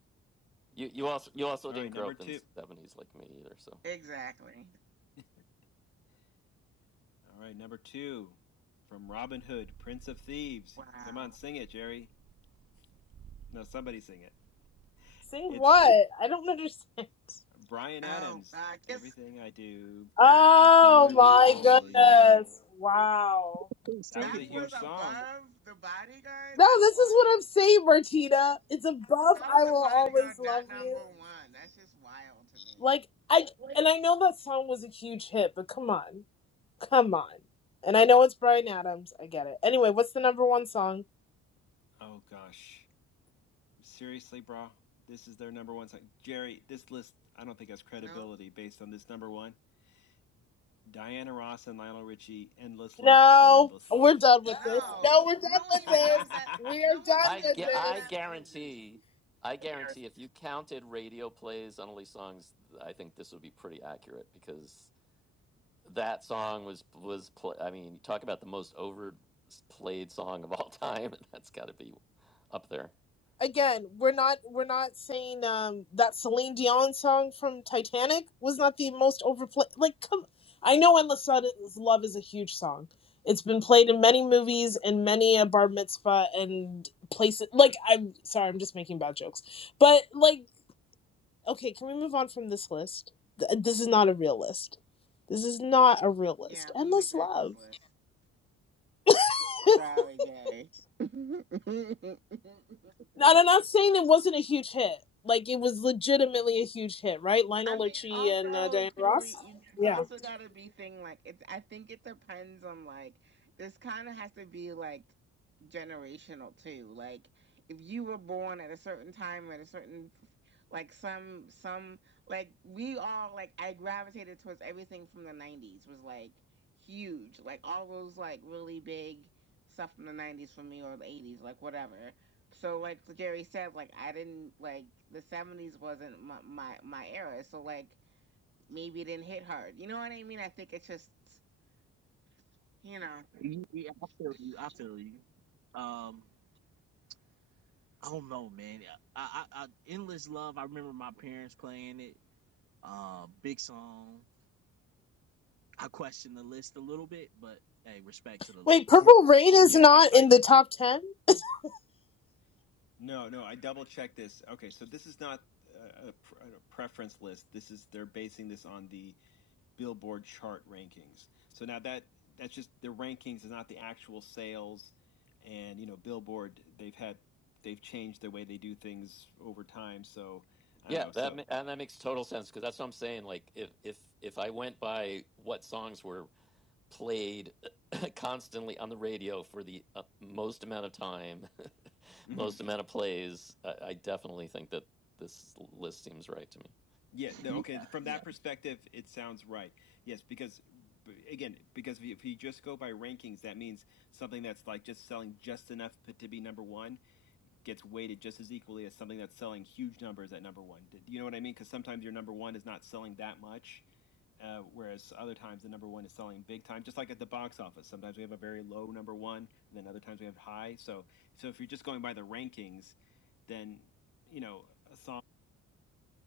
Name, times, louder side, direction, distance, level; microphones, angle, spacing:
voice 1, 0.8-2.3 2.6-3.8 57.2-59.0 59.4-64.8 65.8-69.2 69.5-72.0 72.3-72.9 180.9-186.3 186.9-191.7 192.0-194.8 195.2-196.7, right 1 dB, ahead, 0.9 m, -40 dB
voice 2, 1.7-2.4 7.2-8.4 8.9-12.1 13.5-14.3 15.0-15.7 17.5-18.5 18.9-20.1 20.6-22.4 24.1-25.2 42.0-42.9 43.8-44.8 45.1-49.6 49.8-50.2 50.9-54.1 55.7-56.8 159.6-160.3 163.0-169.4 169.8-174.9 175.4-177.2 177.6-181.4 192.2-192.6 197.1-207.3 207.6-213.8 214.4-223.1 223.5-223.9 224.3-225.2, left 11 dB, 75° left, 2.0 m, -44 dB
voice 3, 3.8-4.8 10.8-11.3 18.0-19.1 20.2-22.1 24.2-27.2 29.3-32.9 33.6-33.8 48.0-48.3 54.6-56.5 56.9-59.0 59.7-59.9 96.5-97.8 99.8-100.7 101.0-102.9 107.6-115.0 115.6-120.1 120.4-126.3 126.8-129.3 129.7-132.1 132.5-137.9 138.7-141.4 142.8-143.3, right 5 dB, 35° right, 1.7 m, -42 dB
sound 1, 9.1-15.9, right 8 dB, 55° right, 4.7 m, -55 dB
voice 4, 15.3-16.7 17.0-17.1 20.2-22.4 22.8-23.6 26.6-31.0 32.8-33.0 33.3-33.5 33.8-36.2 36.9-37.4 37.8-41.0 53.0-56.2 56.7-57.9 73.4-80.2 80.6-82.9 83.3-86.8 87.1-90.4 91.5-93.0 93.4-94.7 95.3-96.5 96.7-97.5 99.1-99.8 103.2-105.0 105.3-109.2 109.8-110.0 158.7-161.6, left 6 dB, 20° left, 0.3 m, -23 dB
voice 5, 23.9-24.7 143.3-145.2 145.7-146.3 148.0-152.1 152.8-154.3 155.8-157.6 157.8-159.0 197.3-198.2, right 13 dB, 85° right, 2.0 m, -43 dB
cardioid pair, 90°, 30 cm